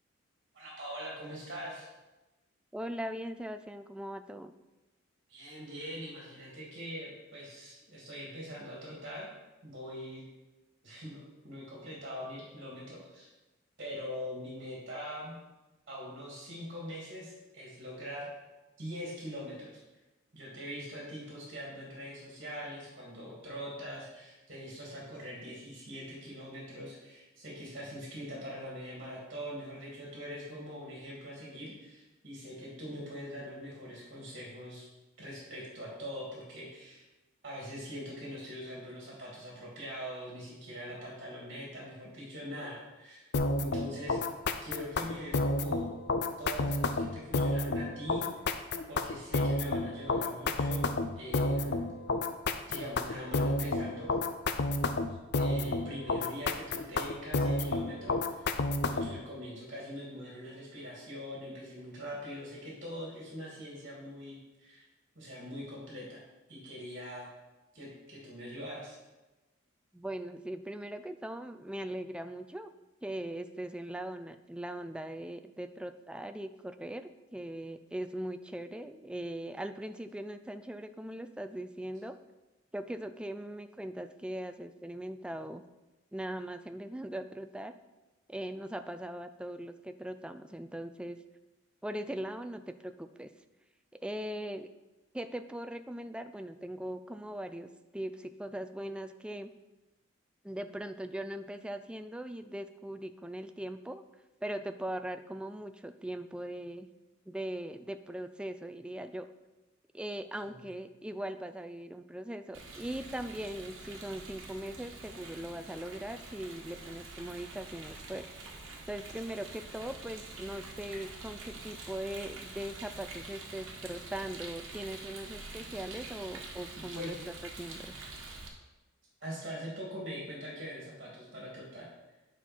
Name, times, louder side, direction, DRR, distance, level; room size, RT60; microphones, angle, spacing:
voice 1, 0.5-1.9 5.3-9.3 9.6-10.2 10.8-13.3 13.8-15.4 15.9-18.3 18.8-19.8 20.3-34.9 35.2-37.0 37.4-43.2 43.6-44.2 44.6-45.9 46.4-48.2 48.9-50.8 51.2-51.9 52.7-54.1 55.3-64.8 65.1-66.2 66.5-67.3 67.7-69.0 110.4-110.7 126.9-127.2 129.2-131.9, equal, 45° right, -4 dB, 2.5 m, -43 dB
voice 2, 2.7-4.5 69.9-72.7 73.0-82.2 82.7-85.6 86.1-87.7 88.3-91.2 91.8-93.3 94.0-94.7 95.1-99.5 100.4-104.0 104.4-106.9 107.3-109.3 109.9-118.3 118.9-127.2 127.6-128.0, right 1 dB, 5° right, 9 dB, 0.3 m, -40 dB
sound 1, 43.3-59.2, left 2 dB, 55° left, 0.6 m, -30 dB
Rain, 112.5-128.5, right 3 dB, 65° right, 1.5 m, -46 dB
9.7 x 5.6 x 4.4 m, 1.1 s
head